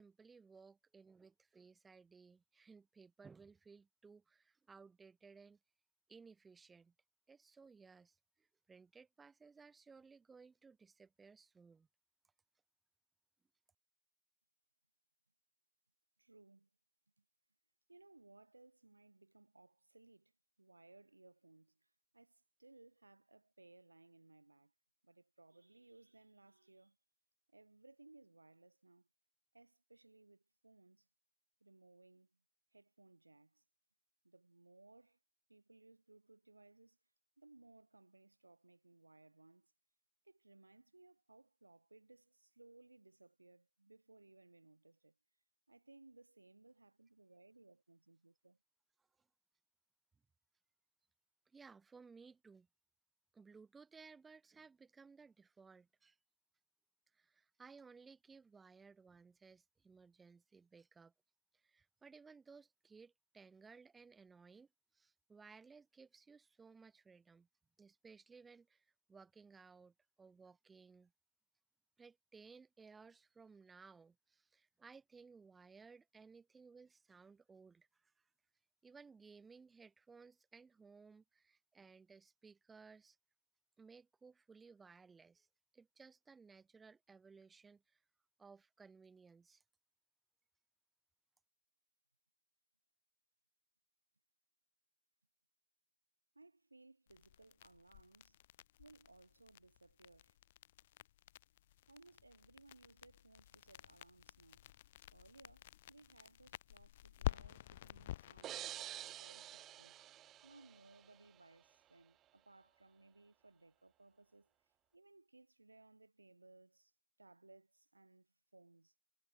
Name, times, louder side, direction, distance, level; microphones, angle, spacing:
voice 1, 0.0-5.6 6.1-6.9 7.3-11.9 51.5-52.7 53.3-56.2 57.1-61.1 61.5-64.7 64.9-67.5 67.8-71.1 72.0-78.3 78.8-83.2 83.8-85.5 85.7-88.0 88.4-89.6, right 5 dB, 15° right, 6.1 m, -61 dB
voice 2, 16.2-16.7 17.2-17.3 17.9-24.7 25.0-27.0 27.5-29.1 29.5-31.1 31.6-32.4 32.7-33.6 34.2-35.2 35.5-37.0 37.4-39.7 40.2-45.2 45.7-48.6 96.3-98.4 98.8-100.4 101.9-104.7 105.1-110.0 110.4-114.5 114.9-116.9 117.2-118.9, right 2 dB, 80° right, 6.2 m, -64 dB
sound 1, 97.1-108.4, left 14 dB, 55° left, 3.3 m, -49 dB
sound 2, 108.4-111.2, right 12 dB, 30° right, 0.5 m, -49 dB
figure-of-eight pair, 90°, 0 cm